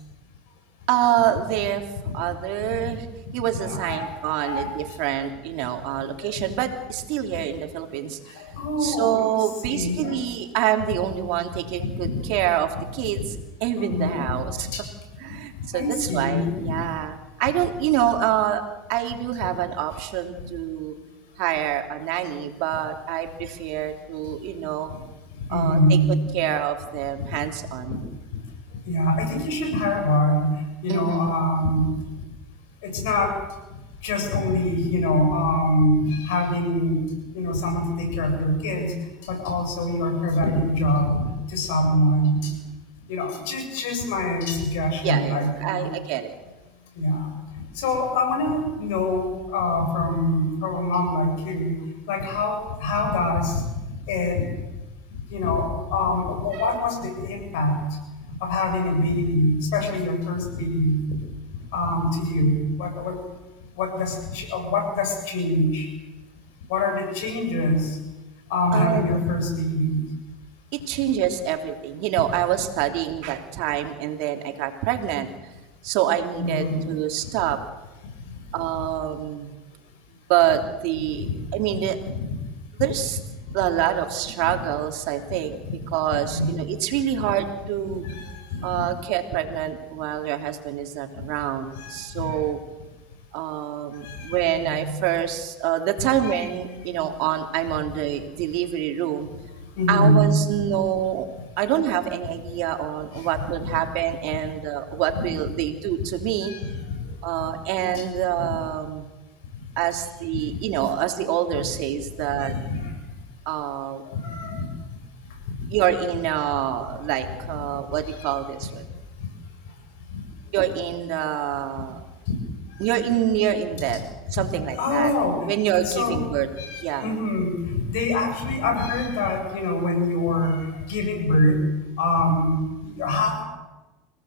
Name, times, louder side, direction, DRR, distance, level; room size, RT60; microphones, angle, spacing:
voice 1, 0.9-3.1 3.3-8.4 8.8-13.3 13.6-14.7 15.2-18.6 18.9-20.9 21.4-25.0 25.5-28.1 30.9-31.4 45.0-46.3 56.5-56.7 68.7-69.2 70.7-75.3 75.8-77.6 78.5-79.5 80.3-82.0 82.8-83.2 83.5-85.6 85.9-88.0 88.6-92.6 93.3-99.3 99.9-101.3 101.6-106.5 107.2-109.1 109.8-112.5 113.5-114.0 115.7-118.8 120.5-122.0 122.8-124.0 124.3-125.1 125.5-126.5 126.8-127.1, right 12 dB, 70° right, 5 dB, 3.0 m, -26 dB
voice 2, 3.6-5.2 6.2-6.5 8.6-10.2 11.8-11.9 13.8-14.2 14.6-14.9 15.7-16.7 25.5-26.1 27.9-28.0 28.9-30.6 30.8-31.9 32.8-33.3 34.0-37.1 37.3-38.9 39.2-42.5 43.1-45.9 47.0-47.3 47.8-51.7 52.1-53.6 54.1-54.4 55.3-57.8 58.3-61.0 61.7-63.2 63.8-65.9 66.7-68.0 68.5-70.0 76.4-76.9 85.6-85.7 86.3-86.5 87.2-87.3 87.9-88.9 91.8-92.3 94.0-94.4 94.6-95.0 99.8-100.3 103.1-103.3 106.4-106.6 106.9-107.0 107.9-108.0 111.5-111.6 112.2-112.9 114.1-114.6 122.3-122.4 122.7-122.8 124.4-124.5 124.7-125.5 125.8-126.3 126.6-131.6 132.0-133.4, left 1 dB, 80° left, 3 dB, 7.9 m, -24 dB
27.0 x 17.5 x 8.0 m, 1.1 s
supercardioid pair, 110°, 0 cm